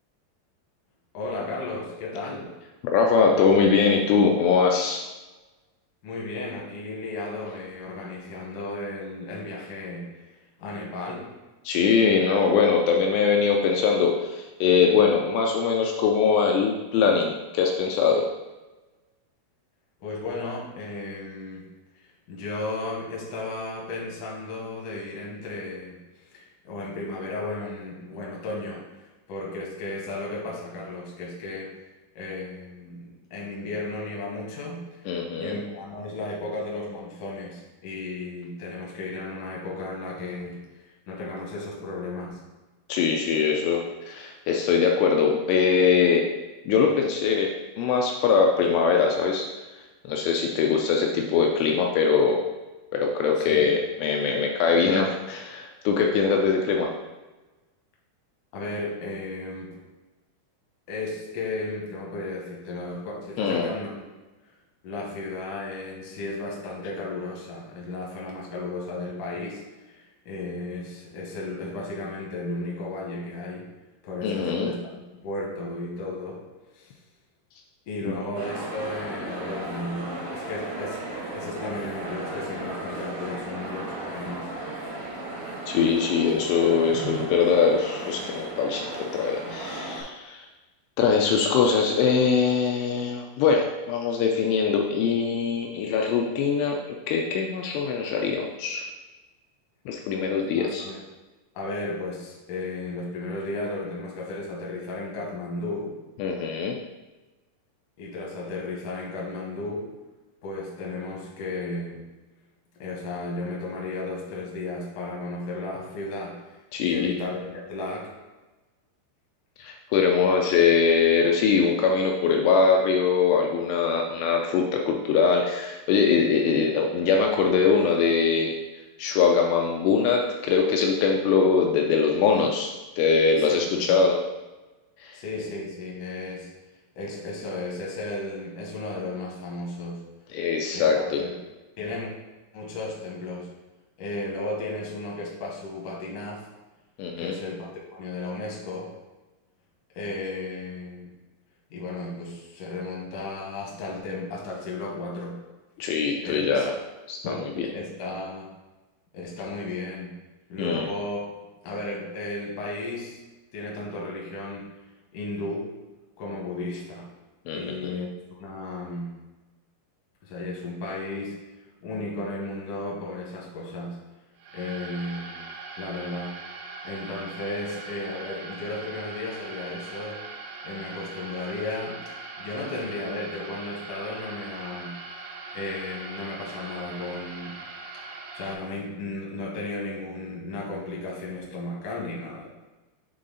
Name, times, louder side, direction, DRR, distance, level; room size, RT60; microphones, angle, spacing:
voice 1, 1.1-2.5 6.0-11.3 20.0-21.7 22.0-31.7 32.2-42.4 53.3-53.7 58.5-59.8 60.9-64.0 64.8-73.7 74.0-74.9 75.2-76.4 76.7-77.0 77.9-81.0 81.3-84.5 100.5-101.0 101.5-106.0 108.0-109.9 110.4-112.1 112.7-118.1 133.4-134.0 135.1-136.5 137.0-140.0 140.7-141.4 141.8-142.1 142.5-143.5 144.0-146.5 147.2-148.9 150.0-151.1 151.7-155.4 156.2-156.7 157.2-157.4 157.7-158.5 159.1-160.2 160.5-161.3 161.6-163.2 163.5-164.7 165.1-165.7 166.2-167.1 167.5-169.2 170.2-171.4 171.8-174.0 174.5-175.4 175.8-176.3 176.8-180.2 180.6-187.6 188.3-192.5, left 2 dB, 70° left, -3 dB, 1.9 m, -34 dB
voice 2, 2.8-5.0 11.7-18.2 35.1-35.6 42.9-46.3 46.7-49.5 50.0-52.4 52.9-56.9 63.4-63.7 74.2-74.7 78.1-78.2 85.7-90.5 91.0-98.9 99.9-100.9 106.2-106.8 116.7-117.1 119.6-128.5 129.0-134.2 135.0-135.2 140.3-141.2 147.0-147.3 155.8-156.8 157.1-157.7 160.6-160.8 167.5-168.0, left 5 dB, 85° left, 2 dB, 2.4 m, -22 dB
sound 1, 78.4-90.0, right 2 dB, 70° right, 3.4 m, -35 dB
sound 2, 174.4-188.5, right 3 dB, 90° right, 3.1 m, -41 dB
7.9 x 3.8 x 3.9 m, 1.1 s
omnidirectional pair, 5.5 m